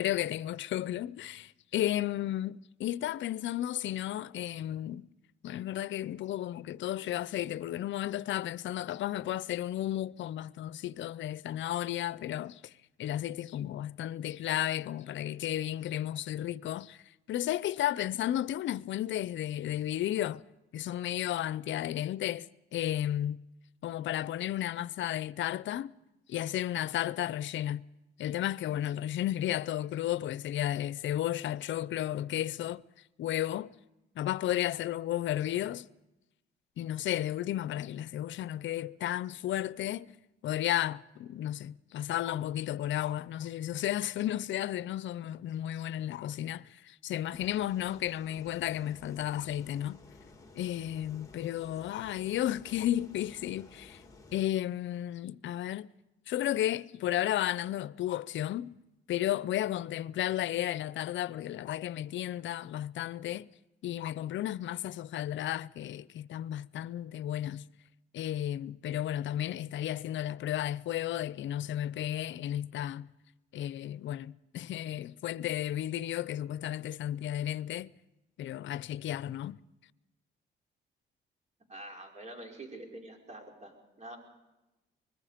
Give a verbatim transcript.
Creo que tengo choclo. Em, y estaba pensando si no, em, bueno, es verdad que un poco como que todo lleva aceite, porque en un momento estaba pensando, capaz me puedo hacer un hummus con bastoncitos de zanahoria, pero el aceite es como bastante clave, como para que quede bien cremoso y rico. Pero ¿sabes qué estaba pensando? Tengo unas fuentes de, de vidrio que son medio antiadherentes, em, como para poner una masa de tarta y hacer una tarta rellena. El tema es que, bueno, el relleno iría todo crudo porque sería de cebolla, choclo, queso, huevo. Capaz podría hacer los huevos hervidos. Y no sé, de última, para que la cebolla no quede tan fuerte, podría, no sé, pasarla un poquito por agua. No sé si eso se hace o no se hace, no soy muy buena en la cocina. O sea, imaginemos, ¿no? Que no me di cuenta que me faltaba aceite, ¿no? Eh, pero, ay Dios, qué difícil. Eh, a ver, yo creo que por ahora va ganando tu opción, pero voy a contemplar la idea de la tarta porque la verdad que me tienta bastante y me compré unas masas hojaldradas que, que están bastante buenas. Eh, pero bueno, también estaría haciendo la prueba de fuego de que no se me pegue en esta, eh, bueno, fuente de vidrio que supuestamente es antiadherente, pero a chequear, ¿no? Ah, pero no me dijiste que tenías tarta, ¿no?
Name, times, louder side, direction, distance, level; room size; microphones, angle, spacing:
voice 1, 0.0-5.1 5.4-12.7 13.0-17.0 17.3-20.4 20.7-22.5 22.7-23.4 23.8-25.9 26.3-27.8 28.2-32.8 33.2-33.7 34.2-35.9 36.8-40.1 40.4-50.0 50.5-54.0 54.3-55.9 56.3-58.8 59.1-63.5 63.8-67.6 68.1-73.1 73.5-77.9 78.4-79.6, left 12 dB, 70° left, 0.6 m, -33 dB
sound 1, 47.3-54.4, left 3 dB, 15° left, 2.7 m, -54 dB
voice 2, 81.7-84.2, right 1 dB, 35° right, 5.5 m, -46 dB
24.5 x 21.0 x 5.1 m
cardioid pair, 90°, 20 cm